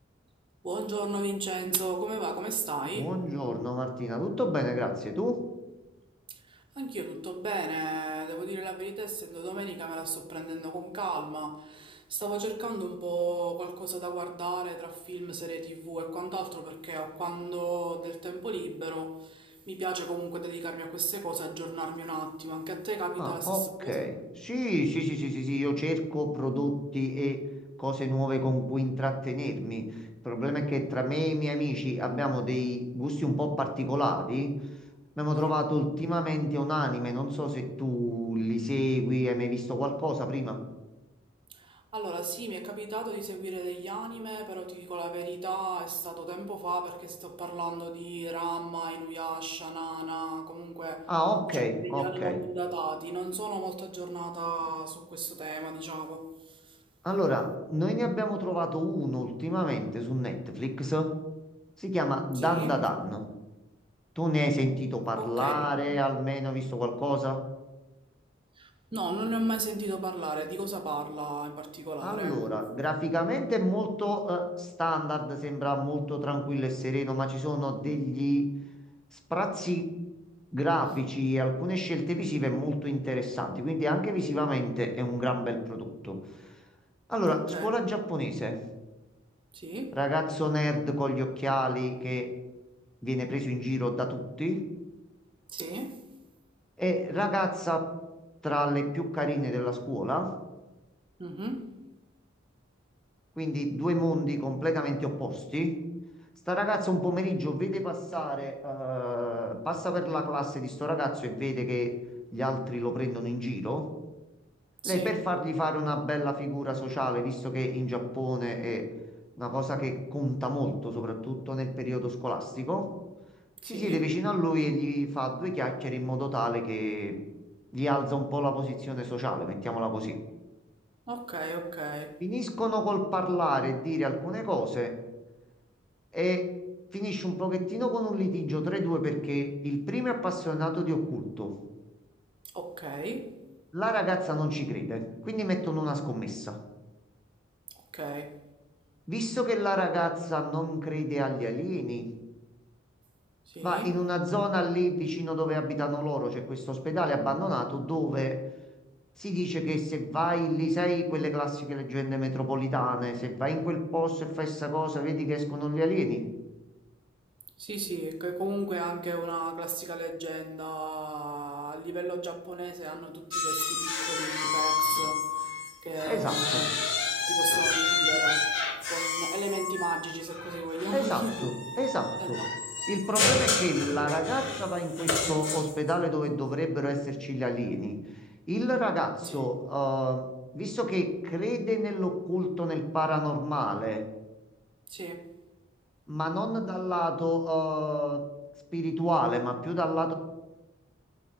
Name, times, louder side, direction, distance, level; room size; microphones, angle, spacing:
voice 1, 0.6-3.2 6.5-24.1 35.4-35.5 41.5-51.1 51.5-56.8 62.4-62.8 65.2-66.0 68.6-72.4 87.2-87.7 89.5-90.0 95.5-96.0 101.2-101.8 114.8-115.2 123.6-124.1 131.1-132.2 142.5-143.4 147.7-148.4 153.5-154.0 167.6-176.7 177.3-178.5 178.9-181.5 182.2-182.5 189.2-189.4 194.9-195.3, right 3 dB, 25° right, 0.7 m, -35 dB
voice 2, 2.9-5.4 23.2-27.4 27.8-29.9 30.2-34.5 35.2-40.6 51.1-52.4 57.0-61.1 61.8-63.2 64.2-67.4 72.0-78.4 79.3-79.8 80.5-86.2 87.1-88.6 89.9-92.3 93.0-94.6 96.8-97.8 98.4-100.3 103.4-105.7 106.5-111.9 112.3-113.8 114.8-118.8 119.4-122.9 123.6-127.2 127.7-130.2 132.2-134.9 136.1-136.4 136.9-141.5 143.7-146.6 149.1-152.1 153.6-158.4 159.2-166.2 176.1-176.7 180.9-182.4 182.9-188.0 188.5-190.3 190.5-194.0 196.1-198.2 198.7-200.1, equal, 5° left, 1.0 m, -29 dB
sound 1, 173.3-175.7 176.0-185.9, left 4 dB, 75° left, 1.5 m, -29 dB
6.2 x 5.5 x 6.9 m
head